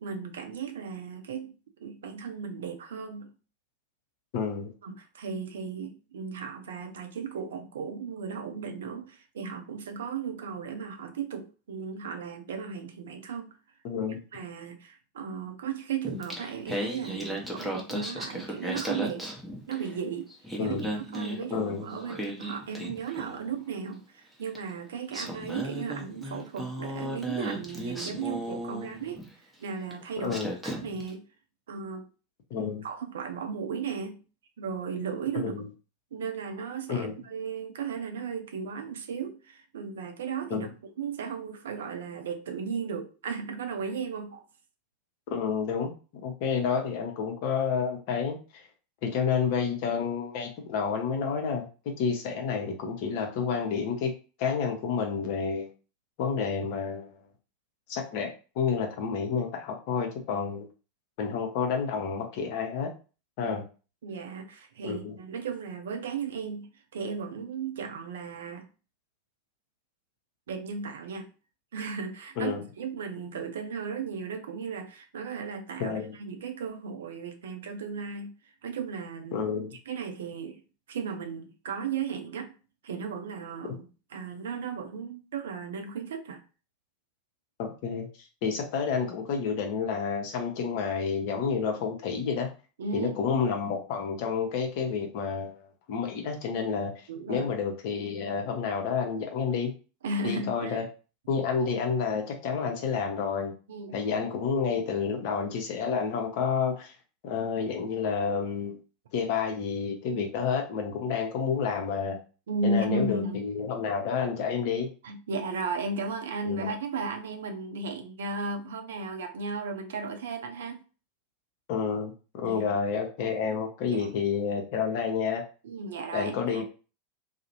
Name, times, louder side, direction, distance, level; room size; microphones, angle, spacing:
voice 1, 0.0-3.3 4.8-13.5 14.3-19.3 19.7-20.3 20.6-29.2 29.6-30.4 30.6-31.2 31.7-32.1 32.5-34.2 34.6-35.5 36.1-40.7 41.0-44.4 63.4-63.6 64.0-68.7 70.5-71.3 71.7-78.3 78.6-79.5 79.9-80.6 80.9-82.6 82.8-83.8 84.1-86.4 92.8-93.1 97.1-97.5 100.0-100.8 103.7-104.0 110.1-110.2 112.5-113.4 115.0-120.8 122.4-122.8 123.9-124.1 125.6-126.6, right 5 dB, 65° right, 0.4 m, -35 dB
voice 2, 4.3-4.7 13.8-14.2 20.6-20.8 21.5-21.9 30.2-30.5 32.5-32.8 35.3-35.6 36.9-37.2 40.5-40.7 45.3-48.7 49.0-54.1 54.4-55.7 56.2-57.2 57.9-58.3 58.6-60.6 61.2-62.9 63.4-63.6 64.8-65.2 72.4-72.7 75.8-76.2 79.3-79.7 87.6-92.5 92.9-99.7 100.2-100.8 101.3-103.5 103.9-106.9 107.2-108.8 109.1-112.2 112.6-114.9 116.4-116.7 121.7-125.4 126.1-126.6, left 6 dB, 50° left, 0.7 m, -30 dB
Singing, 16.0-20.0 20.3-23.5 24.6-24.7 25.1-29.3 29.9-30.0 30.3-31.1, right 1 dB, ahead, 0.7 m, -35 dB
2.4 x 2.0 x 2.9 m
figure-of-eight pair, 85°, 0 cm